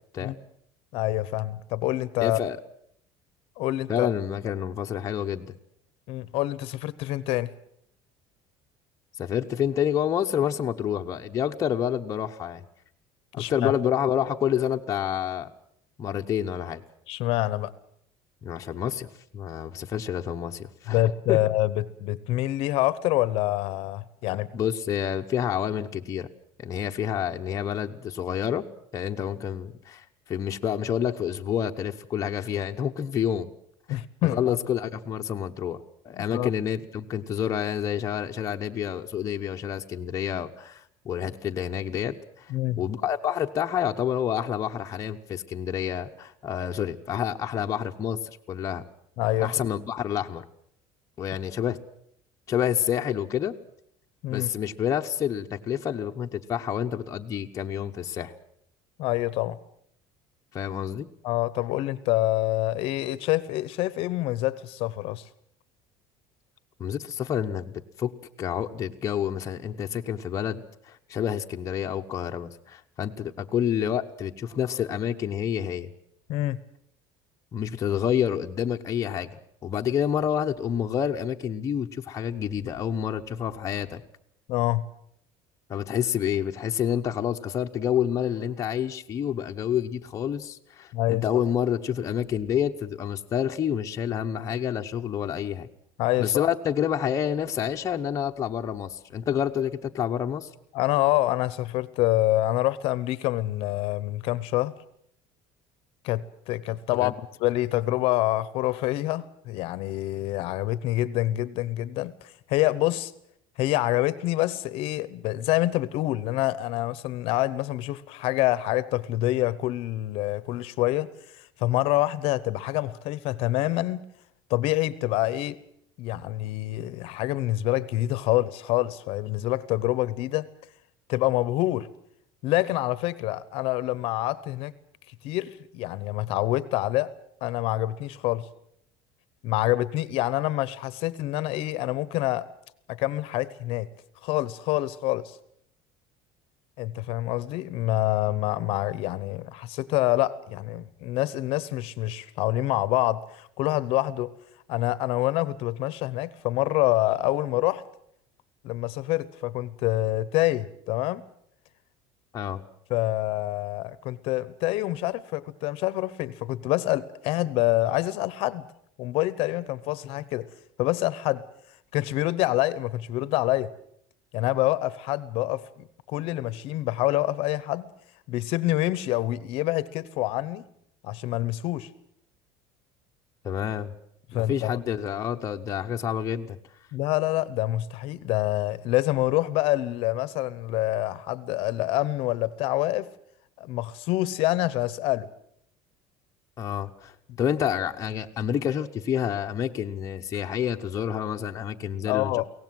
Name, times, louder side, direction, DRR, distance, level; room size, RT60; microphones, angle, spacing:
voice 1, 0.9-2.4 3.6-4.1 6.1-7.5 13.4-13.7 17.1-17.7 20.9-24.5 33.9-34.6 36.1-36.5 42.5-42.8 49.2-49.6 54.2-54.5 59.0-59.6 61.2-65.3 76.3-76.6 84.5-84.9 90.9-91.2 96.0-96.5 100.7-104.7 106.0-107.1 107.4-113.1 113.6-121.1 121.3-124.1 124.5-125.6 126.0-130.5 131.1-131.9 132.4-134.7 135.2-137.1 137.4-138.5 139.4-142.5 142.9-143.9 144.2-145.4 146.8-154.3 154.7-157.8 158.6-161.2 162.9-168.6 169.0-170.5 170.8-171.4 171.9-173.7 174.3-177.9 178.3-180.6 181.0-181.9 184.3-184.8 186.9-193.1 193.6-195.3 202.1-202.4, left 16 dB, 60° left, 17 dB, 0.9 m, -26 dB
voice 2, 2.2-2.6 3.9-5.5 9.2-12.6 13.3-15.5 16.0-16.8 18.4-19.1 19.3-21.0 21.3-21.4 24.5-26.3 26.6-28.6 28.9-33.5 33.9-35.8 36.0-48.2 48.5-48.8 49.4-50.4 51.2-51.8 52.5-53.5 54.3-58.3 60.5-61.1 66.8-67.7 68.0-68.1 68.4-75.9 77.5-84.0 85.7-95.7 96.2-100.5 106.9-107.1 162.3-162.6 183.4-183.9 184.3-186.6 196.6-202.4, left 9 dB, 30° left, 3 dB, 1.0 m, -28 dB
23.5 x 17.5 x 7.8 m, 0.68 s
cardioid pair, 160°, 11 cm